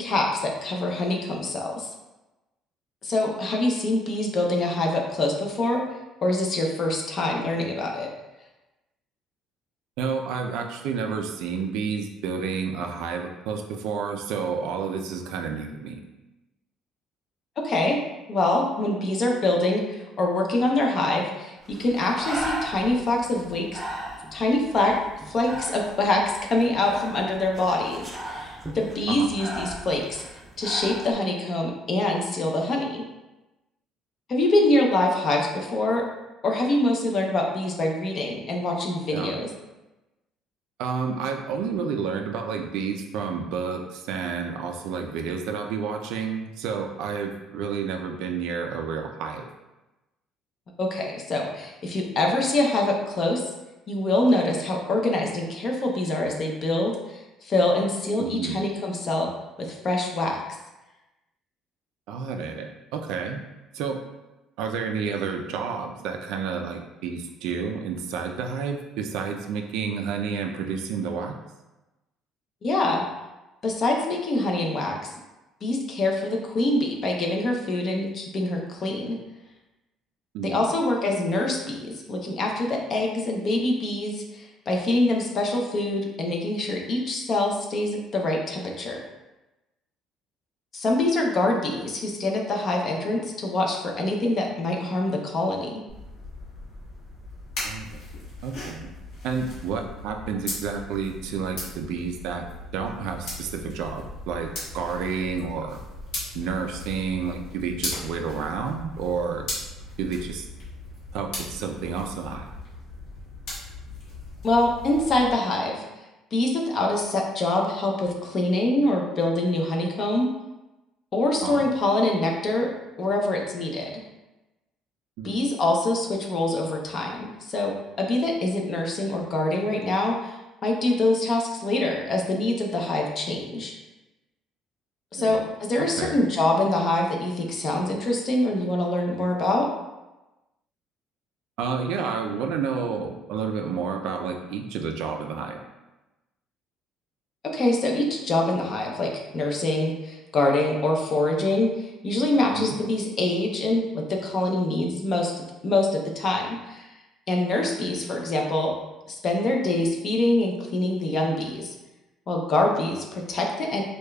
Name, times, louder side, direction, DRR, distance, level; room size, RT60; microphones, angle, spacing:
voice 1, 0.0-1.9 3.0-5.8 6.2-8.1 17.6-18.0 18.3-23.8 24.3-25.0 25.3-30.2 30.6-33.0 34.3-36.0 36.4-39.5 50.8-53.4 53.9-59.3 59.6-60.4 72.6-73.0 73.6-75.1 75.6-79.2 80.4-89.0 90.7-95.8 114.4-115.8 116.3-120.3 121.1-122.7 123.0-124.0 125.2-133.7 135.1-139.7 147.4-156.9 157.3-158.7 159.1-161.7 162.3-163.8, left 2 dB, 35° left, 1 dB, 0.5 m, -25 dB
voice 2, 10.0-16.0 29.1-29.3 39.1-39.3 40.8-49.5 58.2-58.6 62.1-63.4 63.7-64.0 64.6-71.3 80.3-80.7 97.6-98.0 98.4-98.9 99.2-102.5 102.7-105.8 106.3-109.5 110.0-110.5 111.1-112.4 121.4-121.6 125.2-125.4 135.1-135.4 136.0-136.1 141.6-145.6 152.5-152.8, right 6 dB, 85° right, 4 dB, 0.4 m, -30 dB
Breathing, 21.6-31.1, right 1 dB, 10° right, 0.5 m, -37 dB
sound 1, 95.9-115.3, left 2 dB, 65° left, 1.3 m, -38 dB
4.9 x 2.3 x 2.2 m, 1.0 s
cardioid pair, 160°, 0 cm